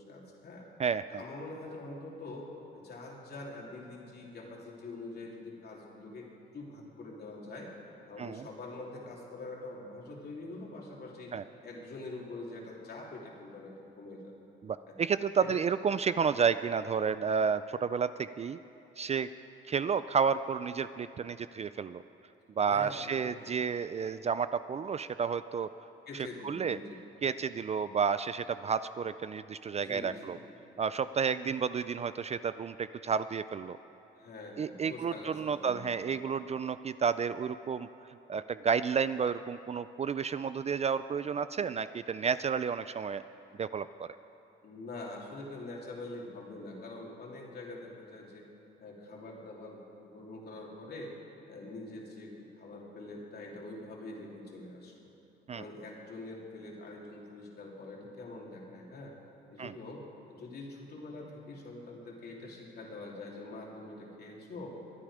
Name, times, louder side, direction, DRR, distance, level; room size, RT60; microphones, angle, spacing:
voice 1, 0.0-0.7 1.1-6.2 6.5-7.7 8.1-11.3 11.6-14.3 14.9-15.0 15.4-15.6 22.7-23.4 26.1-27.0 29.8-30.4 34.2-35.9 44.6-48.4 48.8-51.1 51.5-54.9 55.5-59.1 59.5-64.8, left 2 dB, 55° left, -2 dB, 3.0 m, -45 dB
voice 2, 0.8-1.2 8.2-8.4 11.3-11.4 14.6-18.6 19.0-19.3 19.7-22.0 22.6-25.7 26.4-26.8 27.2-30.4 30.8-33.8 34.6-37.9 38.3-43.2 43.6-44.1 55.5-55.6 59.6-59.7, right 6 dB, 35° right, 13 dB, 0.3 m, -31 dB
23.5 x 8.9 x 5.0 m, 3.0 s
cardioid pair, 90°, 20 cm